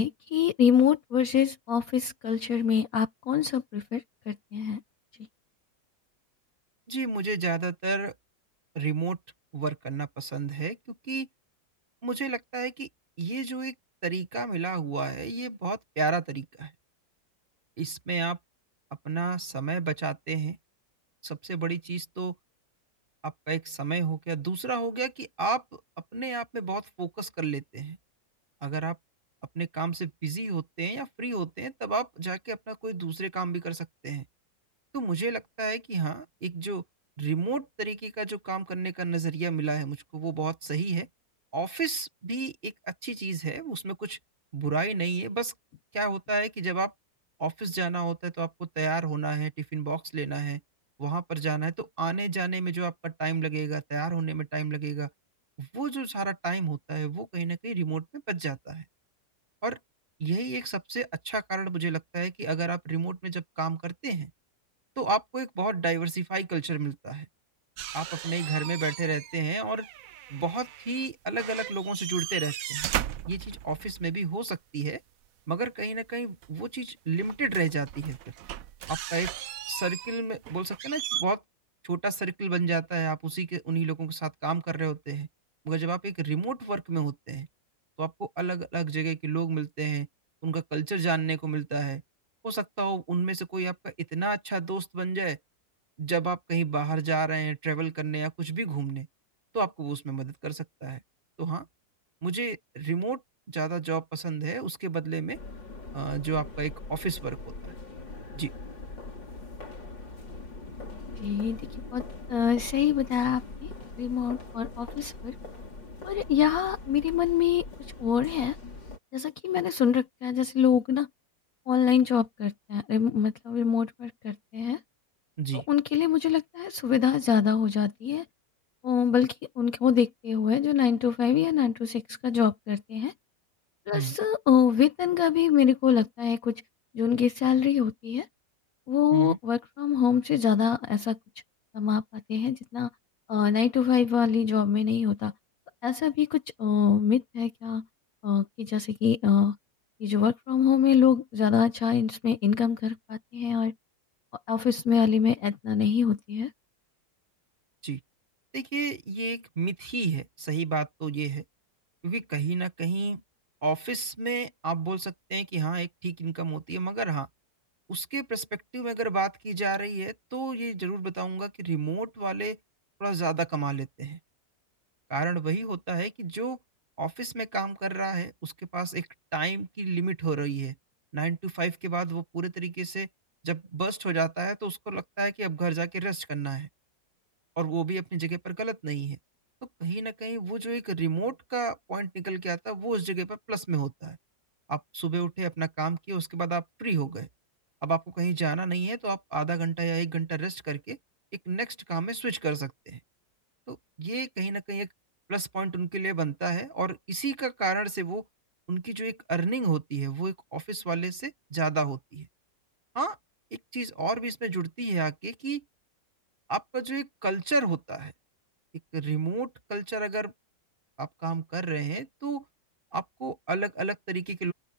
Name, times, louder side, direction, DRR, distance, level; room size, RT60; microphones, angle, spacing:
voice 1, 0.0-4.8 111.2-111.6 111.9-112.0 112.3-113.7 114.0-115.3 116.0-117.6 118.0-118.6 119.1-121.1 121.7-124.8 125.5-128.2 128.8-133.1 133.9-136.5 136.9-138.3 138.9-141.2 141.7-142.9 143.3-145.3 145.8-147.8 148.2-149.6 150.0-153.7 154.5-156.5, left 8 dB, 60° left, 1.0 m, -25 dB
voice 2, 6.9-8.1 8.7-9.2 9.5-11.3 12.0-12.9 13.2-13.7 14.0-16.7 17.8-18.4 19.0-20.6 21.2-22.3 23.2-25.6 26.1-28.0 28.6-29.0 29.5-34.2 34.9-36.8 37.2-41.1 41.5-44.2 44.5-45.5 45.9-46.9 47.4-50.6 51.0-55.1 55.6-58.8 59.6-59.8 60.2-64.3 65.0-67.3 67.9-69.9 70.3-72.9 73.3-75.0 75.5-78.2 78.9-79.3 79.7-81.4 81.8-85.3 85.6-87.5 88.0-90.1 90.4-92.0 92.4-95.4 96.0-99.1 99.5-101.0 101.4-101.7 102.2-103.2 103.5-105.4 105.9-107.4 107.6-107.7 108.4-108.5 125.4-125.6 133.9-134.1 139.1-139.4 157.8-158.0 158.5-161.4 162.0-163.2 163.6-167.3 167.9-172.6 173.0-174.2 175.1-176.6 177.0-180.7 181.1-183.1 183.4-186.7 187.6-189.2 189.8-194.2 194.7-197.3 197.8-201.0 201.5-203.0 203.7-204.9 205.3-208.2 208.7-212.3 212.9-213.2 213.5-215.6 216.5-218.1 218.9-220.3 221.0-222.4 222.9-224.5, right 4 dB, 35° right, 1.0 m, -30 dB
sound 1, 67.8-69.4 69.7-71.1 71.3-74.1 76.4-76.5 77.2-81.2, right 12 dB, 65° right, 0.9 m, -37 dB
sound 2, 105.3-119.0, left 2 dB, 85° left, 5.7 m, -42 dB
open air
omnidirectional pair, 1.9 m